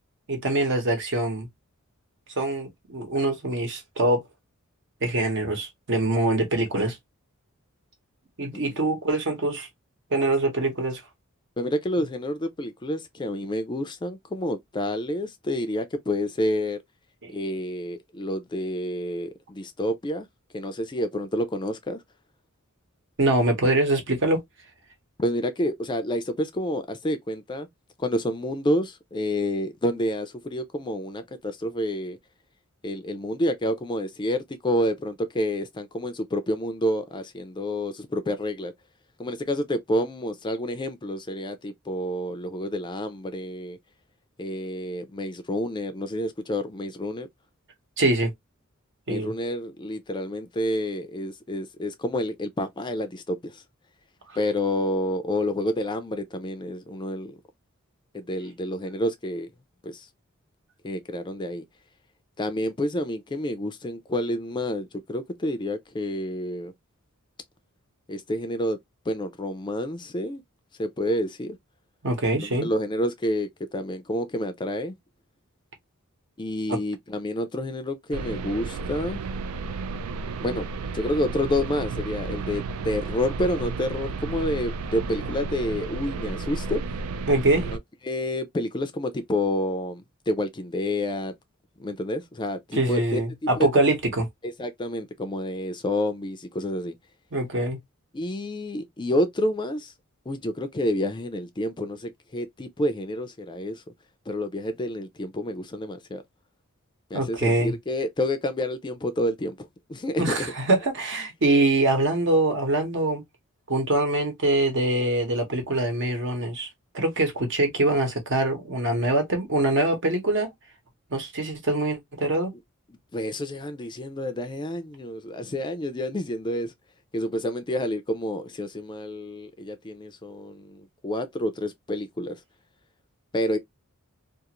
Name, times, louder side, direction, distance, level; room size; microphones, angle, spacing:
voice 1, 0.3-1.5 2.4-4.2 5.0-7.0 8.4-9.7 10.1-11.0 17.2-17.3 23.2-24.4 48.0-48.3 49.1-49.3 72.0-72.7 76.7-76.8 87.3-87.7 92.7-94.3 97.3-97.8 107.1-107.7 110.2-113.2 113.7-116.7 116.9-120.5 121.1-122.5, right 2 dB, 60° right, 1.0 m, -24 dB
voice 2, 11.6-16.8 17.3-20.3 20.5-22.0 25.2-27.7 28.0-32.2 32.8-38.7 39.2-43.8 44.4-47.3 49.1-53.6 54.4-57.4 58.1-59.5 59.8-60.1 60.8-61.6 62.4-66.7 68.1-68.8 69.1-70.4 70.8-71.6 72.4-74.9 76.4-79.2 80.4-80.6 80.9-86.8 87.6-87.8 88.0-91.3 91.8-93.2 93.5-93.7 94.4-96.9 98.1-99.9 100.3-103.8 104.3-106.2 107.1-110.5 123.1-126.7 127.1-132.4 133.3-133.6, left 1 dB, 20° left, 0.4 m, -29 dB
sound 1, 78.1-87.8, right 4 dB, 85° right, 0.4 m, -32 dB
2.5 x 2.5 x 2.9 m
head